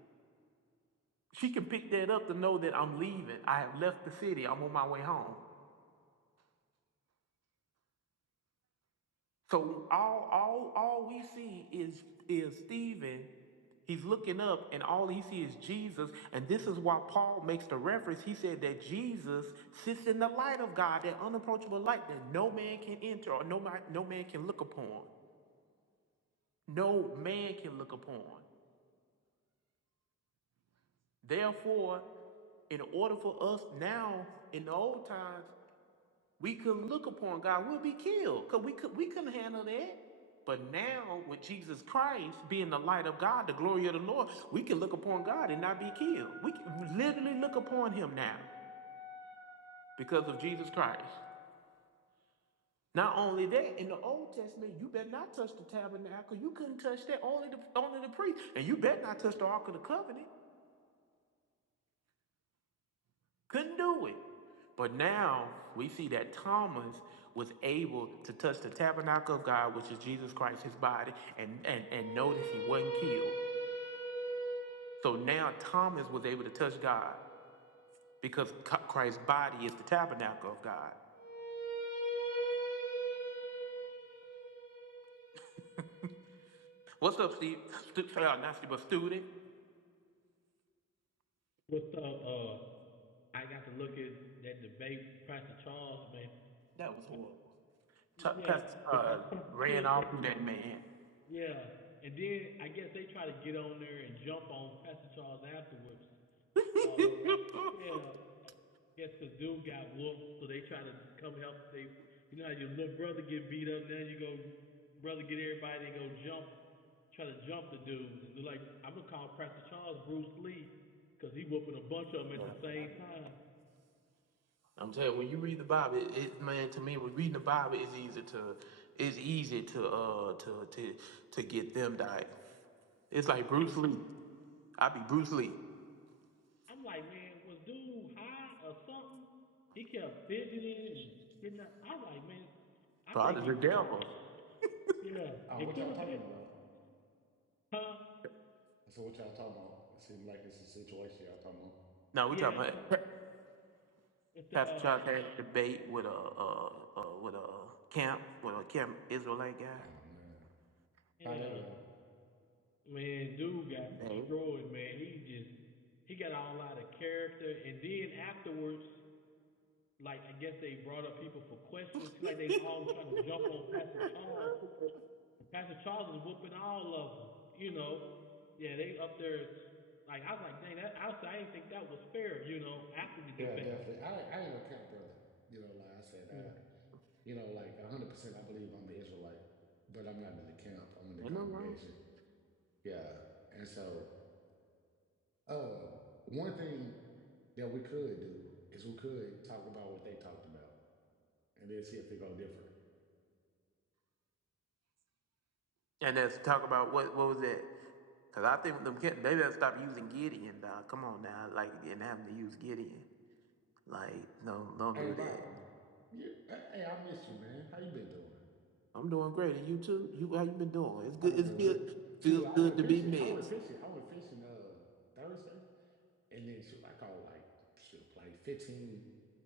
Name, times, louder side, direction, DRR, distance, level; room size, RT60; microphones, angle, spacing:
voice 1, 1.3-5.4 9.5-12.0 12.3-13.3 13.9-25.1 26.7-28.4 31.2-32.0 32.7-34.3 34.5-35.4 36.4-40.0 40.5-48.5 50.0-51.2 52.9-60.3 63.5-64.2 64.8-73.3 75.0-77.2 78.2-80.9 85.4-85.5 85.8-86.1 86.9-89.2 96.8-97.4 98.2-98.6 98.9-99.2 99.5-100.8 106.6-108.0 122.4-122.9 124.8-132.3 133.1-134.0 134.8-135.5 141.0-141.1 143.1-144.0 144.6-145.0 152.1-153.0 154.5-159.9 164.0-164.3 171.9-172.6 173.1-174.9 177.7-177.8 191.2-191.8 206.0-207.7 208.3-213.0 213.9-215.3 218.9-221.8 222.2-223.4, right 7 dB, 60° right, 14 dB, 0.4 m, -35 dB
Wind instrument woodwind instrument, 45.1-51.5, left 2 dB, 10° left, 1.1 m, -50 dB
sound 1, 71.8-77.9 81.2-87.2, right 1 dB, 85° right, 1.3 m, -40 dB
voice 2, 91.7-92.6 93.3-96.3 98.2-98.6 99.1-100.4 101.3-101.7 102.0-106.0 106.8-107.2 107.7-108.1 108.4-108.5 109.0-111.9 112.3-114.5 115.0-116.4 117.1-120.7 121.2-123.4 136.7-139.2 139.8-141.1 141.4-142.5 143.1-144.0 145.0-146.2 147.7-148.0 152.3-152.8 154.3-155.0 161.2-161.6 162.9-165.5 166.1-169.0 170.0-174.5 175.5-178.0 178.6-179.7 180.1-183.7 186.3-186.5, left 3 dB, 30° left, 5 dB, 0.7 m, -44 dB
voice 3, 145.5-146.5 148.9-151.7 159.8-160.5 161.2-161.8 183.4-185.1 185.5-186.5 187.3-189.4 189.9-191.9 192.8-193.2 193.5-194.1 195.5-196.0 196.3-196.9 197.6-200.7 201.6-202.6 214.9-215.6 216.1-218.4 219.5-219.6 221.2-221.8 222.2-224.9 225.2-225.6 226.3-227.4 227.8-229.0, right 2 dB, 35° right, 3 dB, 0.8 m, -46 dB
14.5 x 5.7 x 5.2 m, 2.3 s
cardioid pair, 50°, 30 cm